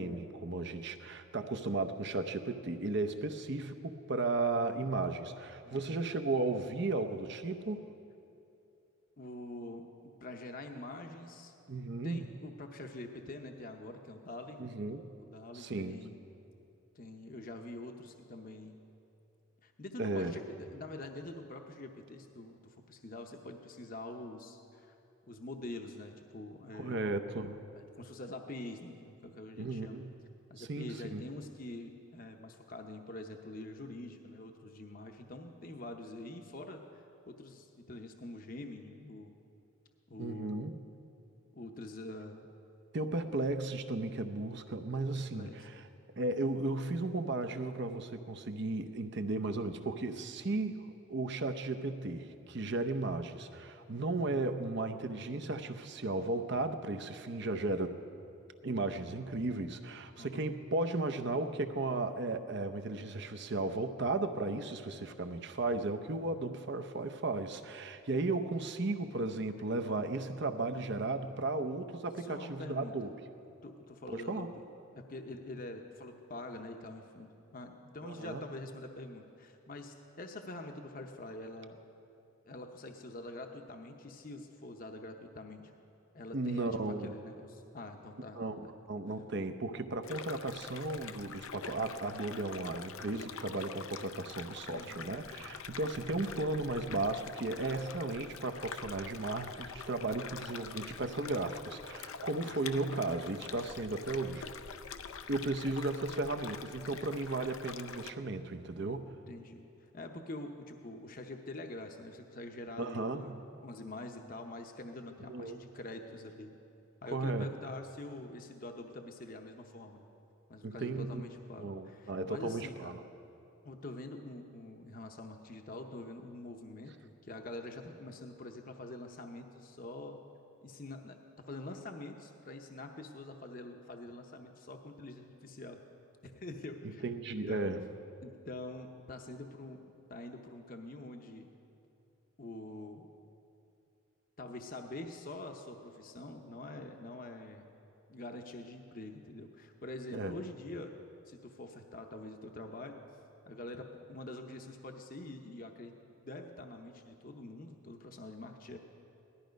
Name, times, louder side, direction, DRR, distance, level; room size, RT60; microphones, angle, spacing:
voice 1, 0.0-7.9 11.7-12.2 14.6-15.1 15.5-16.1 20.0-20.3 26.7-27.6 29.6-30.1 30.6-31.2 40.2-40.8 42.9-45.8 46.2-58.0 58.6-73.1 74.1-74.5 78.0-78.4 86.3-87.1 88.4-88.6 88.9-104.5 105.3-109.1 112.8-113.4 115.3-115.6 117.1-117.5 120.6-121.2 121.6-123.0 137.0-137.9 150.1-150.3, right 2 dB, 55° right, 7 dB, 0.7 m, -35 dB
voice 2, 9.2-11.5 12.0-14.6 15.2-16.2 17.0-18.7 19.6-24.9 25.3-27.1 27.8-30.0 30.5-39.3 40.1-40.8 41.5-42.5 44.9-45.6 60.2-60.4 69.9-70.0 72.2-73.1 73.6-74.5 74.9-81.8 82.4-85.7 86.1-88.9 94.7-95.0 102.4-102.5 109.3-116.6 117.0-120.0 120.5-122.9 123.6-130.2 130.6-131.2 131.5-135.8 136.2-137.0 137.5-137.7 138.2-141.5 142.4-143.1 144.4-147.7 148.1-151.0 151.3-153.0 153.5-155.9 156.2-158.8, left 2 dB, 40° left, 4 dB, 0.8 m, -46 dB
sound 1, 90.0-108.1, left 6 dB, 75° left, 0.6 m, -46 dB
18.0 x 13.0 x 5.2 m, 2.7 s
head